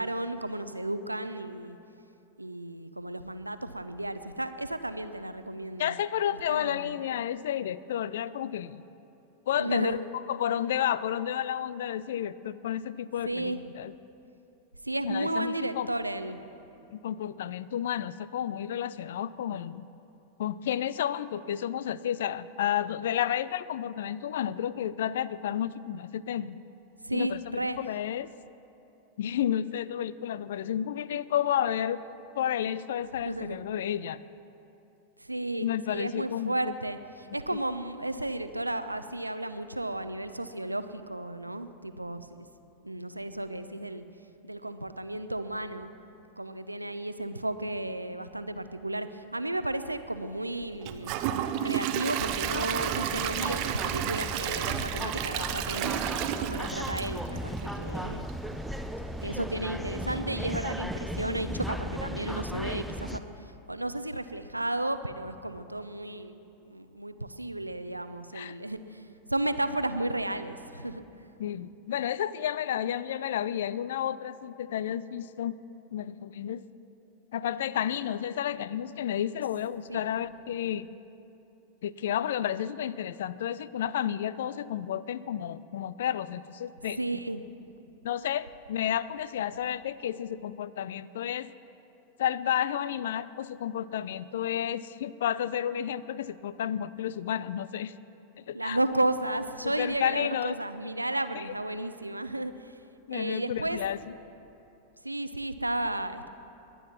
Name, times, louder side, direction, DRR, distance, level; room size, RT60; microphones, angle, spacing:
voice 1, 0.0-1.8 2.4-5.9 6.5-6.9 9.6-10.0 13.2-13.6 14.8-16.4 27.0-27.8 33.2-33.6 35.2-42.3 42.8-44.0 44.4-45.9 46.4-51.1 51.6-55.9 56.4-58.3 59.2-63.2 63.7-66.4 66.7-71.0 79.9-80.1 86.9-87.4 98.5-102.8 103.1-103.8 105.0-106.3, right 1 dB, 85° right, 11 dB, 0.6 m, -33 dB
voice 2, 5.8-8.9 9.5-10.0 10.3-13.9 15.0-15.9 16.9-19.9 20.4-26.6 27.1-28.3 29.2-32.0 32.3-34.2 35.6-36.7 53.4-53.6 68.3-68.6 71.4-75.6 75.9-76.7 77.3-80.9 81.8-87.0 88.0-91.5 92.2-97.9 98.4-98.8 99.6-100.5 101.3-101.5 103.1-104.0, left 10 dB, 60° left, 17 dB, 0.4 m, -31 dB
Gurgling / Toilet flush / Trickle dribble, 50.8-57.9 58.3-58.4 58.9-59.0, right 10 dB, 45° right, 0.8 m, -31 dB
sound 1, 52.2-63.2, equal, ahead, 0.6 m, -36 dB
22.0 x 9.3 x 5.9 m, 2.8 s
figure-of-eight pair, 90°, 0 cm